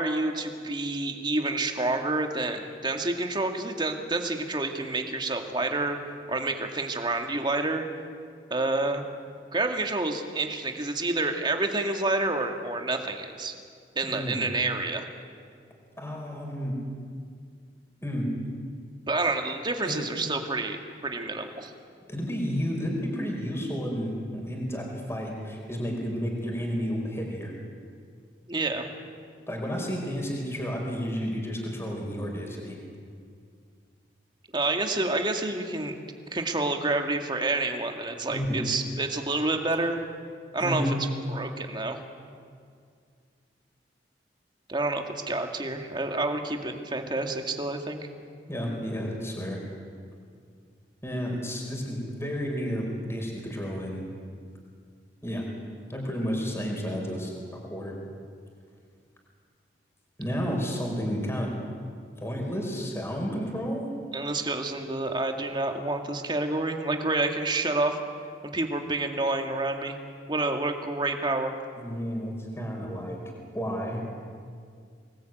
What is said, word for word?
for you to be even stronger than density control, because with density control you can make yourself lighter or make things around you lighter. Uh, gravity control is interesting because it's either everything is lighter or, or nothing is in the, in an area. Um. Mm. But I don't know. The differences are still pretty pretty minimal. It'd be it'd be pretty useful in any type of fight. Is maybe to make your enemy heavier. Yeah. Like when I see density control, I mean usually you're just controlling your density. Uh, I guess if, I guess if you can control gravity for anyone, then it's like it's it's a little bit better. I don't know if it's broken though. I don't know if it's God tier. I, I would keep it fantastic still. I think. Yeah, yeah, that's fair. Yeah, it's it's very near density control, and yeah, they're pretty much the same size as a quarter. Now something kind of pointless, sound control. And this goes into the I do not want this category. Like, great, I can shut off when people are being annoying around me. What a what a great power. Yeah, it's kind of like why.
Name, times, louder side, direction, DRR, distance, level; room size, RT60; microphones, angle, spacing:
voice 1, 0.0-6.0 6.3-7.8 8.5-9.1 9.5-13.5 14.0-15.1 19.1-21.7 28.5-28.9 34.5-36.0 36.3-40.0 40.5-40.9 41.3-42.0 44.7-48.0 64.1-68.0 68.5-69.9 70.3-71.5, right 2 dB, 25° right, 4 dB, 2.1 m, -28 dB
voice 2, 14.0-14.4 16.0-16.8 18.0-18.3 19.9-20.1 22.1-27.5 29.5-32.8 38.3-38.6 40.6-41.0 48.5-49.6 51.0-54.0 55.2-55.4 55.9-57.9 60.2-61.5 62.2-63.9 71.8-73.2 73.5-74.0, equal, 15° left, 0 dB, 4.8 m, -31 dB
25.0 x 19.5 x 9.3 m, 2.2 s
head